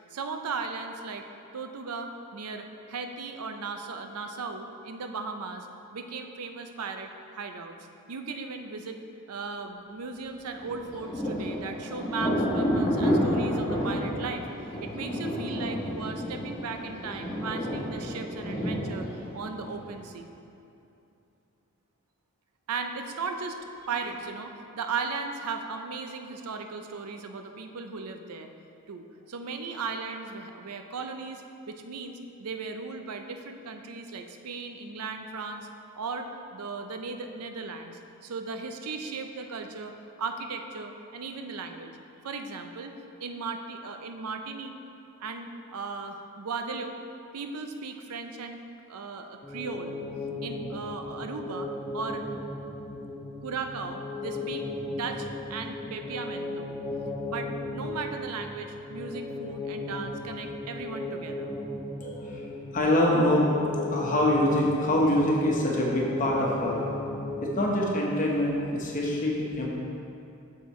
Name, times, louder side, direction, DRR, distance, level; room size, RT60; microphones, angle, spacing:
voice 1, 0.1-1.2 1.5-5.7 5.9-7.8 8.1-9.0 9.3-14.5 14.8-19.1 19.3-20.3 22.7-28.5 28.9-35.7 35.9-39.9 40.2-41.9 42.2-42.9 43.2-44.7 45.2-46.9 47.3-48.6 48.9-49.9 50.4-52.2 53.4-56.7 57.3-61.5, right 4 dB, 85° right, 5 dB, 0.5 m, -37 dB
Thunder, 10.6-20.1, equal, 20° left, 1.1 m, -30 dB
sound 1, 49.4-68.2, left 2 dB, 5° left, 0.4 m, -36 dB
voice 2, 62.0-62.3 62.7-63.5 63.9-66.9 67.4-69.7, left 1 dB, 35° left, -3 dB, 1.0 m, -25 dB
8.0 x 6.5 x 3.1 m, 2.8 s
head